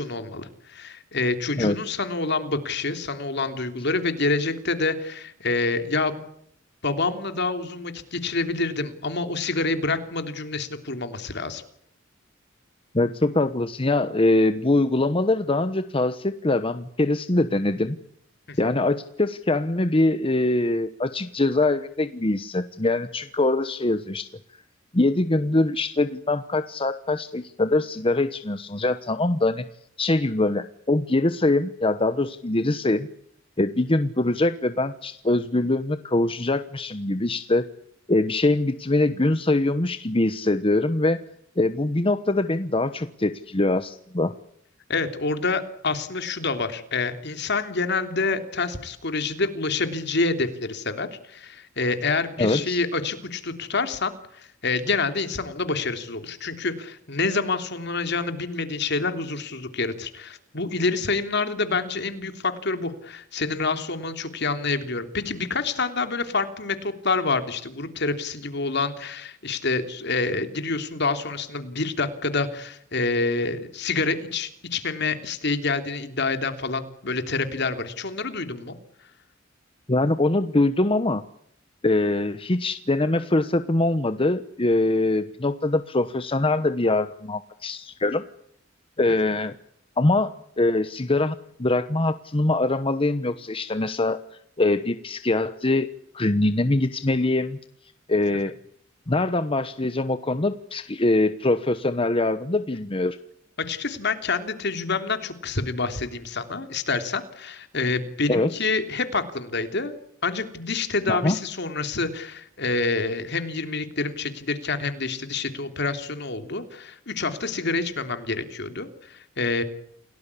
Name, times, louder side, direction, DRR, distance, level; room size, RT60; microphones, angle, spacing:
voice 1, 0.0-6.3 6.8-11.6 18.5-18.6 44.9-78.8 103.6-109.9 110.2-119.6, left 3 dB, 60° left, 8 dB, 3.2 m, -27 dB
voice 2, 12.9-18.0 18.6-24.3 24.9-29.6 30.0-33.1 33.6-37.7 38.1-41.2 41.6-44.3 52.4-52.8 79.9-81.2 81.8-88.2 89.0-89.6 90.0-94.2 94.6-95.9 96.1-97.6 98.1-98.5 99.1-103.2 108.3-108.5 111.1-111.4, left 2 dB, 30° left, 11 dB, 1.1 m, -23 dB
29.0 x 18.5 x 8.5 m, 0.71 s
head